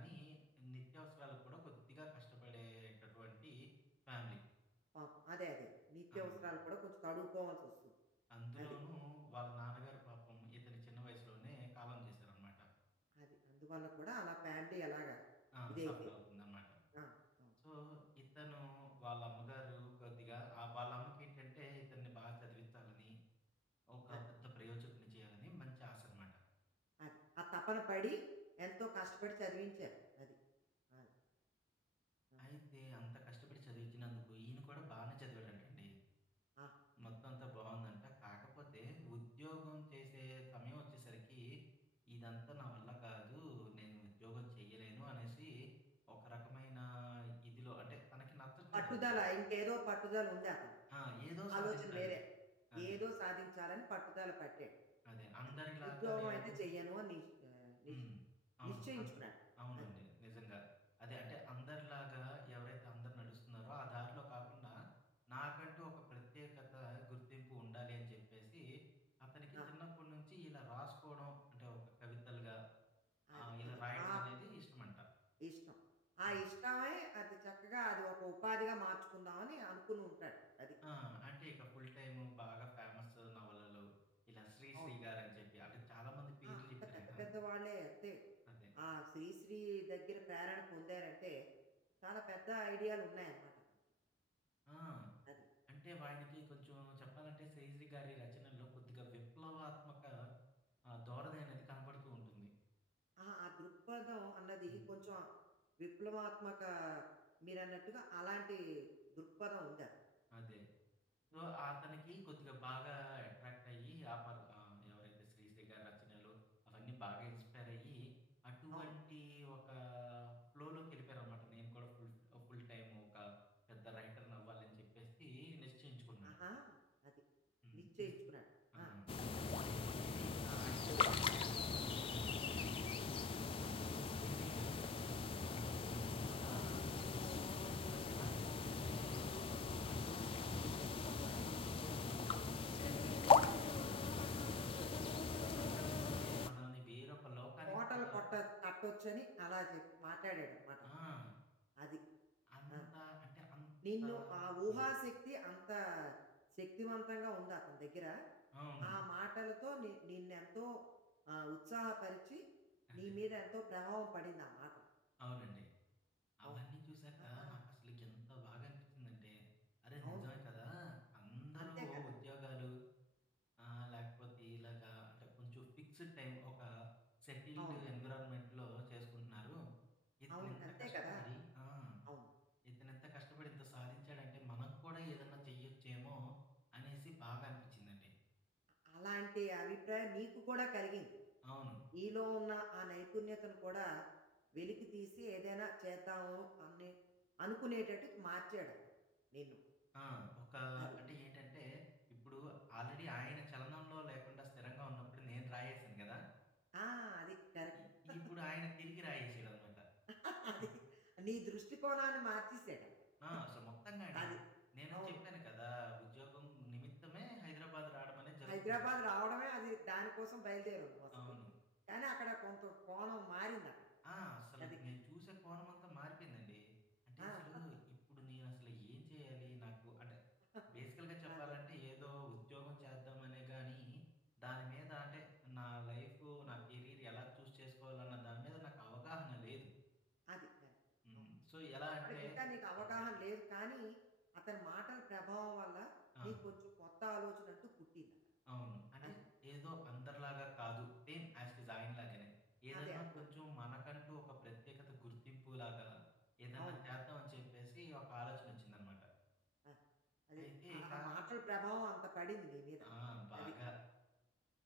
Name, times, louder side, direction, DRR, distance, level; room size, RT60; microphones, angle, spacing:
voice 1, 0.0-3.7 4.1-4.4 6.1-6.4 8.3-12.7 15.5-16.8 17.6-23.2 23.9-26.3 32.4-36.0 37.0-41.6 42.1-45.7 46.1-49.2 50.9-52.1 52.7-53.0 55.0-56.6 57.9-58.2 58.6-59.2 59.6-60.6 61.0-64.8 65.3-68.8 69.2-72.7 73.3-75.0 76.3-76.4 80.8-83.9 84.3-87.3 88.5-88.7 94.7-95.1 95.7-100.3 100.8-102.5 104.7-104.9 110.3-110.7 111.3-116.4 116.7-118.1 118.4-123.3 123.7-126.4 127.6-128.1 128.7-129.1 129.7-132.9 133.5-137.1 137.7-143.2 144.2-148.2 150.8-151.3 152.5-153.7 154.0-154.4 154.7-154.8 158.5-159.0 162.9-163.2 165.2-165.7 166.4-169.4 169.8-172.8 173.6-176.9 177.2-179.7 180.2-182.0 182.6-186.3 186.7-188.1 191.4-191.8 199.9-201.8 202.1-206.3 207.7-209.8 213.2-214.3 214.7-218.8 221.1-221.5 224.0-226.7 227.1-230.2 230.7-234.0 234.4-239.7 241.0-242.4 242.8-243.0 246.1-246.4 248.5-252.3 252.6-256.0 256.4-259.0 260.4-261.2 262.8-263.7, equal, 5° left, -4 dB, 2.4 m, -54 dB
voice 2, 4.9-7.7 8.6-8.7 13.2-15.2 15.7-15.9 16.9-17.1 17.4-17.5 24.1-24.2 27.0-27.1 27.4-28.2 28.6-29.9 30.2-30.3 30.9-31.1 32.3-32.4 36.6-36.7 48.7-50.7 51.5-52.2 52.7-54.7 55.8-57.9 58.6-59.3 59.8-59.9 69.5-69.7 73.3-73.4 73.9-74.2 75.4-75.6 76.2-80.3 80.6-80.7 84.7-85.0 86.4-86.6 87.2-88.2 88.7-91.5 92.0-93.5 103.2-105.3 105.8-107.0 107.4-108.9 109.2-109.9 111.3-111.4 118.7-118.9 126.2-126.7 127.7-128.4 128.7-128.9 133.6-133.7 144.2-144.9 147.7-150.8 151.8-152.0 152.7-152.9 153.8-156.1 156.6-158.2 158.8-160.8 161.3-162.4 162.9-164.7 166.4-166.6 167.2-167.6 170.0-170.3 171.6-171.9 177.6-177.8 180.3-181.2 182.1-182.2 188.8-191.1 191.9-194.0 194.5-196.9 197.4-198.7 199.3-199.6 200.8-200.9 206.7-207.7 210.2-210.7 211.2-212.9 214.1-214.4 214.9-215.2 218.4-221.4 221.9-223.7 224.6-224.7 227.2-227.4 230.5-230.6 231.3-231.4 240.3-240.7 241.1-241.2 242.0-244.0 244.5-245.9 246.2-247.6 247.9-248.1 249.0-249.1 252.7-253.0 256.6-256.8 259.6-259.8 260.3-262.9 263.4-263.5, right 2 dB, 45° right, 3 dB, 1.0 m, -47 dB
sound 1, 129.1-146.5, left 4 dB, 30° left, 0.4 m, -40 dB
11.0 x 6.1 x 6.0 m, 0.99 s
head